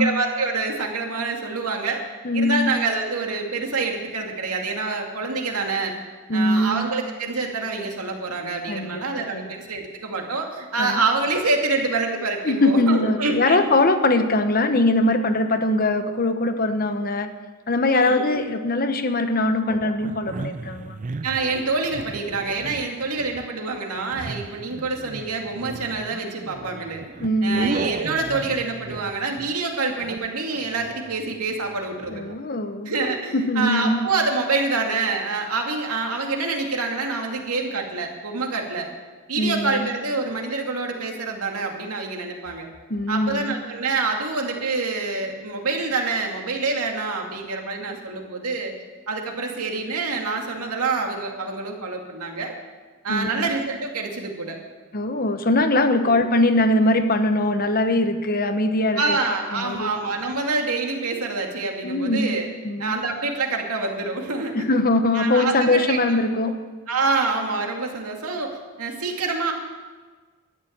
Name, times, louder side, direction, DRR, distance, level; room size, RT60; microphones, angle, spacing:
voice 1, 0.0-2.0 2.3-5.9 6.3-13.8 17.9-18.4 21.2-27.0 27.4-32.2 32.9-38.9 39.3-42.7 43.1-48.7 49.1-52.5 53.0-54.6 56.0-56.3 59.0-62.5 62.8-64.7 65.1-66.2 66.9-69.5, right 3 dB, 85° right, 2 dB, 2.4 m, -26 dB
voice 2, 2.2-2.7 6.3-6.8 8.7-9.5 10.8-11.0 12.4-17.3 17.7-20.9 27.2-27.8 32.1-32.9 33.3-34.0 39.4-39.9 42.9-43.5 53.1-53.5 54.9-59.0 59.5-59.9 61.8-62.3 62.6-63.0 64.5-66.6, left 2 dB, 40° left, 8 dB, 1.0 m, -21 dB
sound 1, 19.7-32.4, right 3 dB, 35° right, 0.4 m, -36 dB
12.5 x 10.5 x 8.7 m, 1.4 s
head